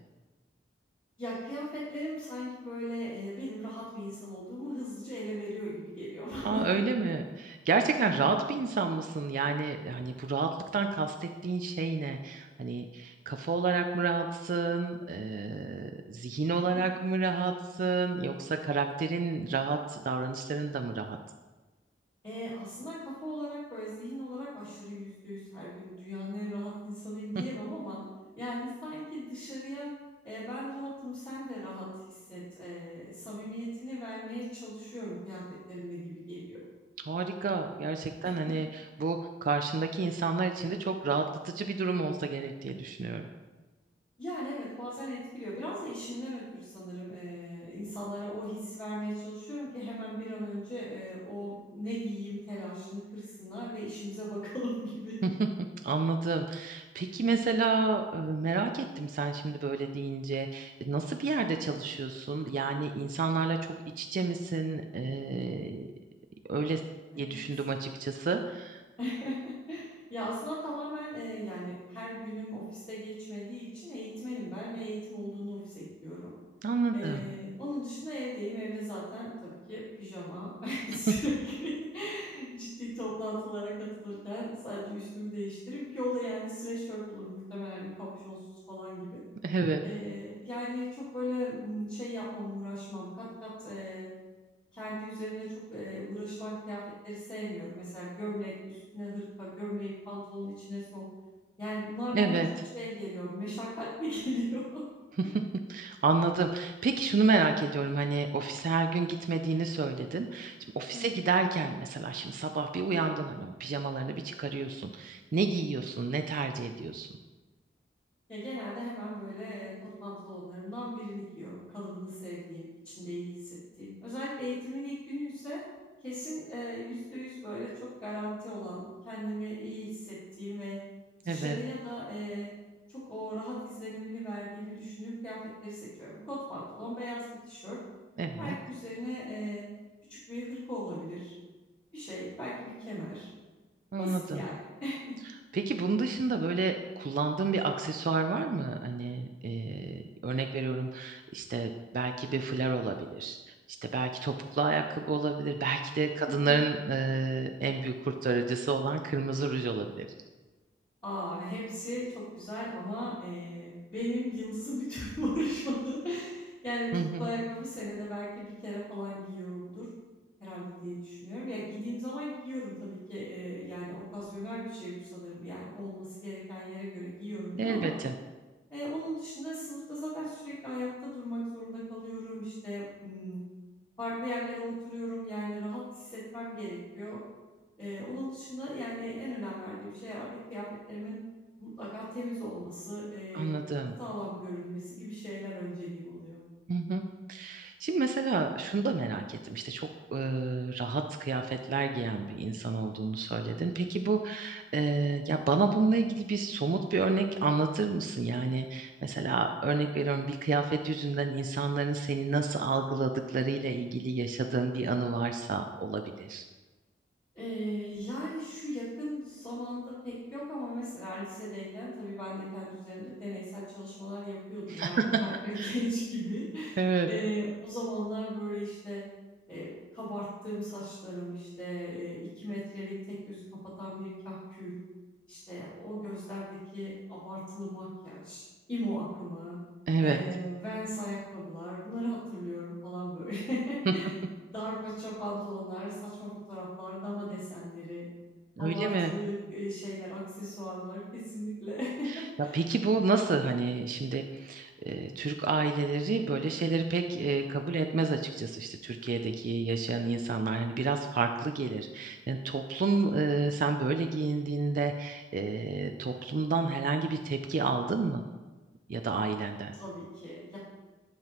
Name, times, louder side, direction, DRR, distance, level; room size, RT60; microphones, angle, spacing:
voice 1, 1.2-6.6 8.0-8.2 16.7-16.8 22.2-28.0 28.3-29.9 30.2-36.6 38.2-38.3 44.2-55.2 67.1-67.3 69.0-76.3 76.9-88.4 88.7-89.2 89.8-94.1 94.7-101.0 101.6-102.4 102.7-104.8 110.9-111.1 118.3-123.5 123.8-125.6 126.0-127.7 128.0-130.8 131.2-132.5 132.9-137.8 138.4-139.6 140.1-141.3 141.9-143.3 144.0-145.2 156.2-156.5 161.0-169.9 170.4-177.9 178.7-183.4 184.0-187.2 187.8-191.2 191.6-193.6 194.0-196.4 217.3-226.8 227.1-229.0 229.5-233.0 233.2-233.4 233.8-234.8 235.3-239.6 240.0-244.1 244.5-248.1 248.6-252.6 269.7-270.6, equal, 25° left, -13 dB, 2.4 m, -38 dB
voice 2, 6.4-21.2 37.0-43.3 55.2-55.5 55.8-65.9 66.5-66.8 67.1-68.8 76.6-77.2 89.4-89.8 102.1-102.5 105.2-105.4 105.7-117.1 131.3-131.6 138.2-138.6 143.9-144.4 145.5-153.4 153.8-160.1 166.9-167.2 177.6-178.1 193.3-194.0 196.7-197.0 197.3-216.4 224.7-225.2 225.6-225.7 226.8-227.1 239.9-240.2 243.9-244.0 248.6-249.1 252.1-252.3 252.5-268.2 268.9-269.7, right 4 dB, 50° right, 6 dB, 0.4 m, -30 dB
10.5 x 5.7 x 3.0 m, 1.2 s
head